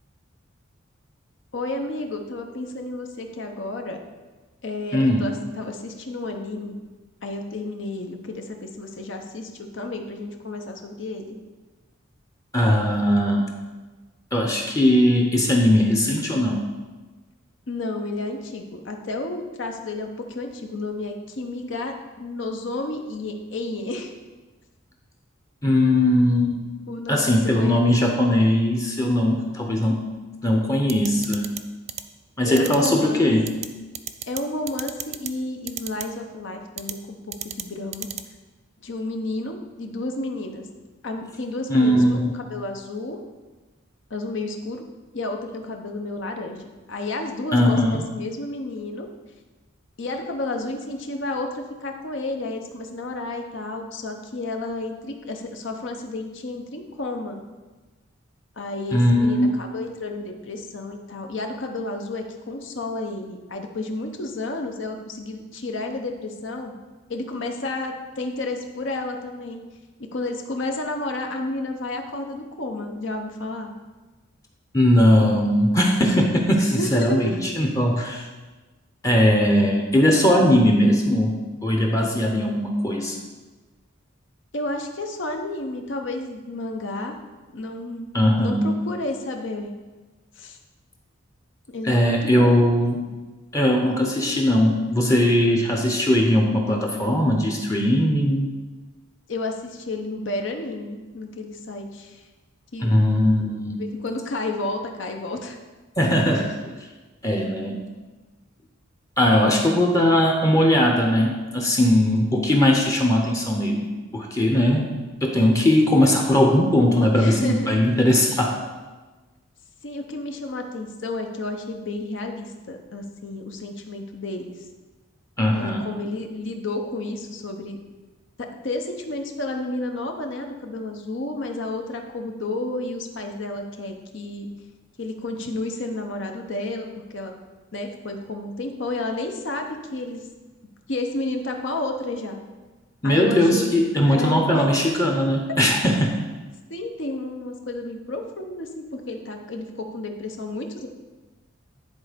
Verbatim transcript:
Oi, amigo, eu tava pensando em você aqui agora. É, eu tô ass- Hum, tava assistindo um anime, aí eu terminei ele. Eu queria saber se você já assistiu também, pra gente conversar sobre ele. ah, eu acho que esse anime é recente ou não? Não, ele é antigo. Até o traço dele é um pouquinho antigo. O nome é Kimiga Nozomi Ie- Eien. Hum, O nome assim, pelo super. nome em japonês, eu não, talvez não, não conheça. Mas ele Ele é fala um sobre o quê? romance. É um romance e slice of life também, com um pouco de drama. De um menino e duas meninas. A- Tem duas meninas, uma com Hum, cabelo azul, azul meio escuro, e a outra tem o cabelo meio laranja. Aí as duas gostam desse aham. mesmo menino, e a do cabelo azul incentiva a outra a ficar com ele, aí eles começam a namorar e tal, só que ela entra, em- essa- sofre um acidente e entra em coma. Aí esse menino Hum, acaba entrando em depressão e tal. E a do cabelo azul é que consola ele. Aí depois de muitos anos, ela conseguiu tirar ele da depressão, ele começa a ter interesse por ela também. E quando eles começam a namorar, a menina vai e acorda do coma. Já ouviu falar? não. Sinceramente, não. É, ele é só anime mesmo? Ou ele é baseado em alguma coisa? Eu acho que é só anime, talvez mangá. Não, não Aham. procurei saber. Ele é É, muito bom. eu, eu nunca assisti, não. Você já assistiu ele em alguma plataforma de streaming? Eu assisti ele no Better Anime, naquele site que de vez Hum, em quando cai e volta, cai e volta. é, né? Ah, eu acho que eu vou dar uma olhada, né? Assim, o que mais te chamou a atenção nele? Porque, né, eu tenho que começar por algum ponto, né, pra ver se vai me interessar. Sim, o que me chamou a atenção é que eu achei bem realista, assim, o sentimento deles. É, Aham. como ele lidou com isso, sobre ta- ter sentimentos pela menina nova, né, do cabelo azul, mas a outra acordou e os pais dela querem que, que ele continue sendo namorado dela, porque ela, né, ficou em coma um tempão e ela nem sabe que eles, que esse menino tá com a outra já. Aí Meu eu Deus, e achei, é muita é, novela mexicana, né? sim, tem umas coisas bem profundas, assim, porque ele tá, ele ficou com depressão há muitos anos.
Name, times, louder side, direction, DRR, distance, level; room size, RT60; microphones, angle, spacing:
voice 1, 1.5-4.0 4.6-6.8 7.2-11.4 17.7-24.1 26.9-27.9 32.5-33.6 34.3-38.1 38.8-40.7 41.0-42.2 42.5-43.2 44.1-44.9 45.1-49.1 50.0-57.4 58.6-66.7 67.1-69.6 70.1-73.7 76.7-77.4 84.5-87.2 87.5-89.7 90.4-90.6 91.7-92.5 99.3-102.3 102.7-103.0 103.8-105.6 117.1-117.7 119.8-124.5 125.5-127.8 128.4-134.5 135.0-137.3 137.7-140.3 140.9-142.4 143.0-143.7 144.1-144.7 146.7-150.9, left 2 dB, 60° left, 3 dB, 0.8 m, -31 dB
voice 2, 4.9-5.3 12.5-13.5 14.3-16.7 25.6-26.7 27.1-30.0 30.4-31.5 32.4-33.5 41.7-42.4 47.5-48.1 58.9-59.5 74.7-78.3 79.0-83.2 88.1-88.7 91.8-93.0 93.5-98.5 102.8-103.8 106.0-106.7 107.2-107.9 109.2-113.9 114.1-114.9 115.2-118.6 125.4-125.9 143.0-146.2, left 1 dB, 15° left, 1 dB, 0.7 m, -19 dB
sound 1, 30.9-31.6 31.9-32.0 32.6-32.9 33.5-33.7 34.0-34.4 34.7-35.3 35.7-36.0 36.8-36.9 37.3-37.6 37.9-38.2, right 11 dB, 30° right, 0.3 m, -31 dB
10.5 x 4.2 x 5.1 m, 1.2 s
head